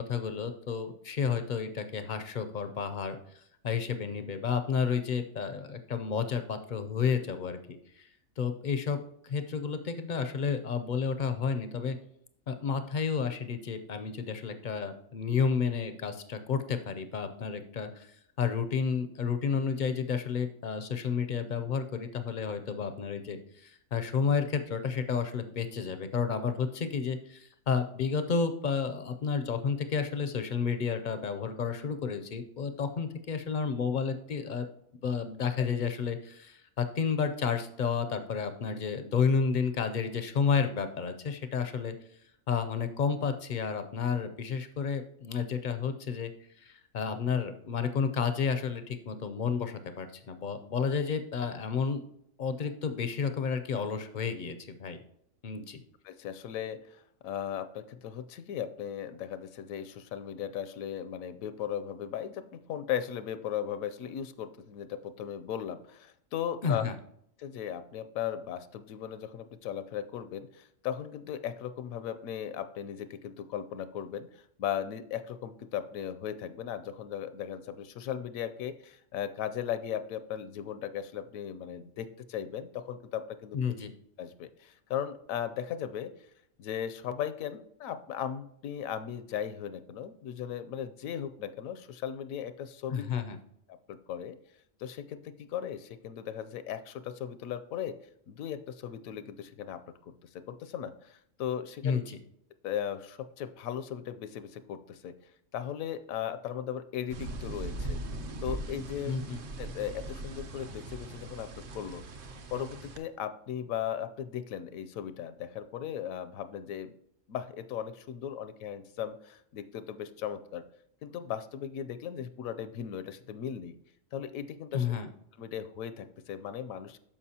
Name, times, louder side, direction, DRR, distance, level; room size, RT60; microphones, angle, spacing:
voice 1, 0.0-7.6 7.9-8.1 8.4-9.0 9.2-12.0 12.5-34.7 35.0-41.9 42.5-46.3 46.6-52.0 52.4-55.0 55.4-55.8 66.6-66.9 83.5-83.9 92.9-93.4 101.8-102.2 109.1-109.4 124.7-125.1, left 6 dB, 60° left, 9 dB, 0.5 m, -31 dB
voice 2, 56.0-66.8 67.4-83.6 84.2-86.1 86.6-93.1 93.9-94.3 94.8-98.0 98.3-102.0 102.6-105.1 105.5-108.0 108.4-109.2 109.6-111.5 111.7-112.0 112.5-116.9 117.3-120.6 121.0-123.7 124.1-124.9 125.4-127.0, left 9 dB, 85° left, 12 dB, 1.0 m, -37 dB
sound 1, 107.1-113.0, right 2 dB, 50° right, 0.7 m, -40 dB
13.0 x 5.0 x 2.8 m, 0.71 s
omnidirectional pair, 1.4 m